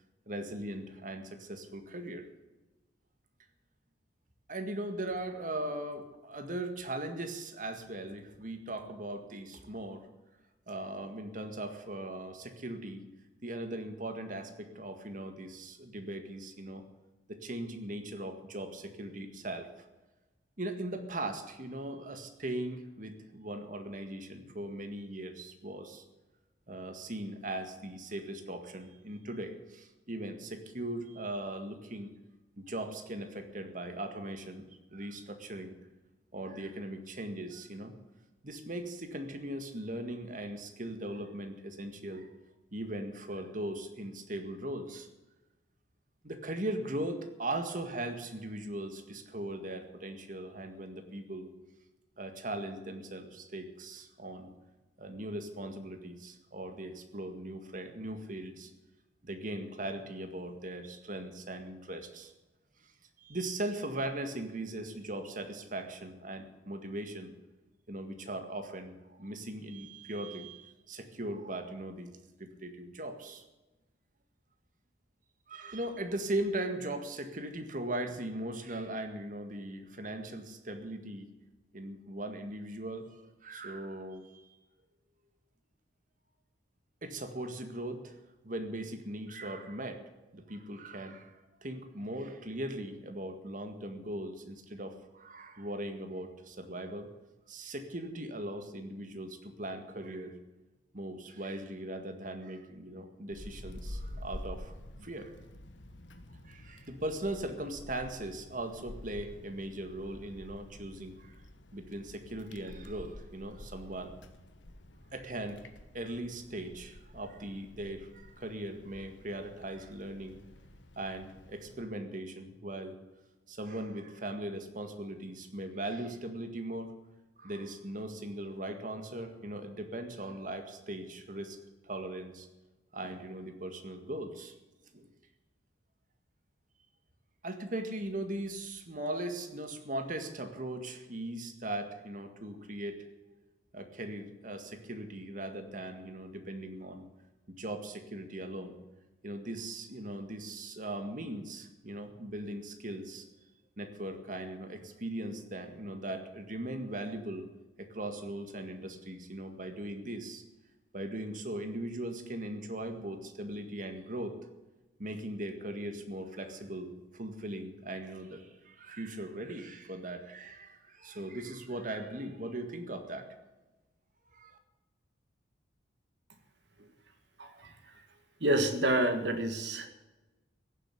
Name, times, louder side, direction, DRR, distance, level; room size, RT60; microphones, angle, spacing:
voice 1, 0.3-2.3 4.5-10.0 10.7-13.0 13.4-16.8 17.3-19.7 20.6-26.0 26.7-32.1 32.6-34.7 34.9-35.8 36.3-37.9 38.4-42.3 42.7-45.1 46.2-51.5 52.2-54.5 55.0-58.7 59.2-62.3 63.2-67.3 67.9-72.1 72.4-73.4 75.5-81.3 81.7-84.5 87.0-88.2 88.4-90.0 90.3-91.3 91.6-97.1 97.5-100.4 100.9-104.7 105.0-105.3 106.4-111.4 111.7-114.1 115.1-115.6 115.9-120.4 121.0-123.0 123.5-126.9 127.4-131.6 131.8-132.5 132.9-134.5 134.9-135.1 137.4-143.1 143.7-147.0 147.5-148.8 149.2-153.3 153.8-157.5 157.8-160.4 160.9-164.3 165.0-173.3 174.3-174.6, right 1 dB, 45° right, 6 dB, 1.9 m, -39 dB
Wind, 103.3-121.8, left 1 dB, 80° left, 1.3 m, -49 dB
voice 2, 177.4-177.7 178.4-179.9, right 1 dB, 70° right, 7 dB, 2.0 m, -28 dB
16.0 x 7.7 x 10.0 m, 1.1 s
head